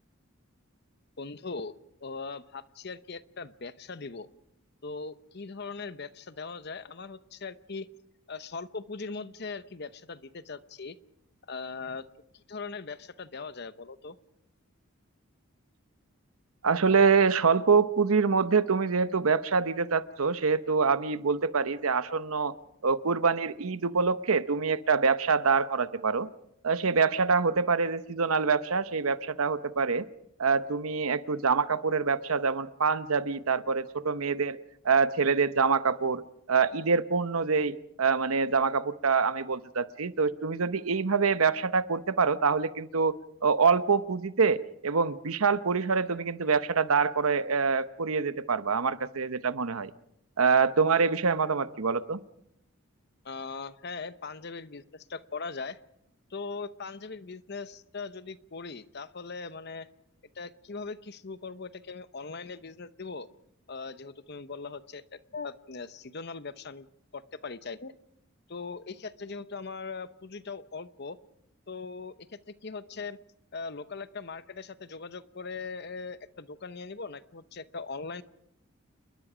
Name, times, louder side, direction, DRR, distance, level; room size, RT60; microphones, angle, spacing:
voice 1, 1.2-1.7 2.0-4.3 4.8-7.9 8.3-11.0 11.5-12.1 12.3-14.2 53.2-55.8 56.3-59.9 60.3-63.3 63.7-66.9 67.1-67.9 68.5-71.2 71.7-73.2 73.5-78.2, left 4 dB, 50° left, 13 dB, 0.8 m, -40 dB
voice 2, 16.6-22.5 22.8-26.3 26.6-30.1 30.4-34.6 34.8-36.2 36.5-43.2 43.4-49.9 50.4-52.2, right 5 dB, 85° right, 13 dB, 0.8 m, -25 dB
29.0 x 21.5 x 5.0 m, 0.78 s
head